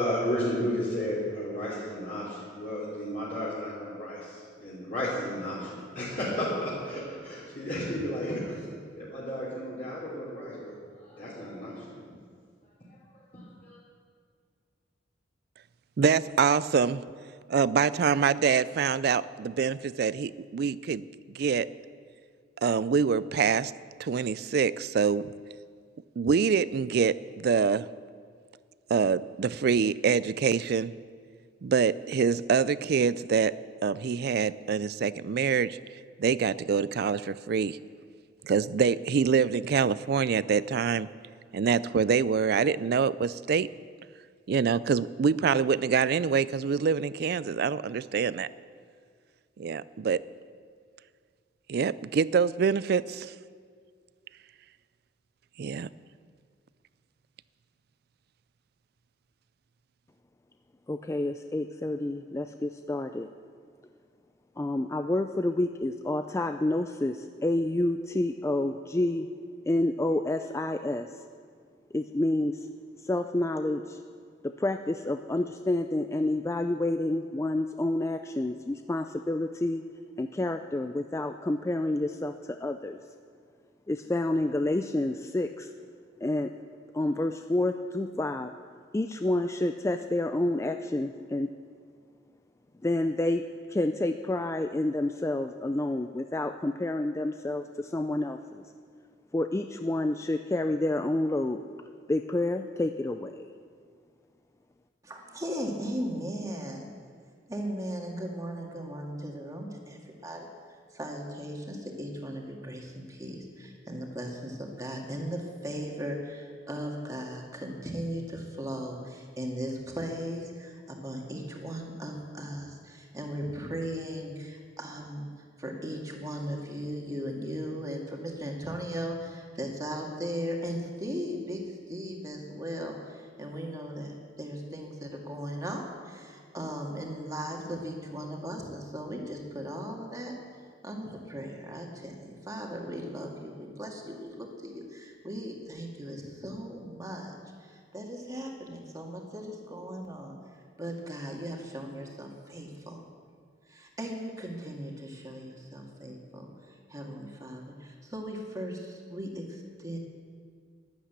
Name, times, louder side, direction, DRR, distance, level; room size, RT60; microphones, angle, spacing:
voice 1, 0.0-8.6 9.0-10.8 11.0-12.0 13.3-13.8, equal, 40° left, -10 dB, 3.3 m, -33 dB
voice 2, 16.0-17.0 17.5-21.0 21.3-21.7 22.6-23.7 24.0-25.3 26.2-27.9 28.9-30.9 31.6-33.5 33.8-35.8 36.2-37.8 38.4-41.1 41.5-43.7 44.5-48.5 49.6-50.2 51.7-53.3 55.6-55.9, right 6 dB, 60° right, 18 dB, 0.4 m, -25 dB
voice 3, 60.9-63.3 64.6-69.3 69.7-71.1 71.9-72.6 73.0-74.0 74.4-79.8 80.2-83.0 83.9-85.7 86.2-86.5 86.9-88.5 88.9-91.5 92.8-93.4 93.7-98.6 99.3-101.6 102.1-103.5, left 1 dB, 15° left, 7 dB, 0.3 m, -29 dB
voice 4, 105.0-106.8 107.5-110.5 110.9-125.3 125.6-140.3 140.8-150.4 150.8-153.0 153.7-160.0, equal, 20° right, 0 dB, 2.0 m, -37 dB
11.5 x 11.0 x 8.2 m, 2.1 s
head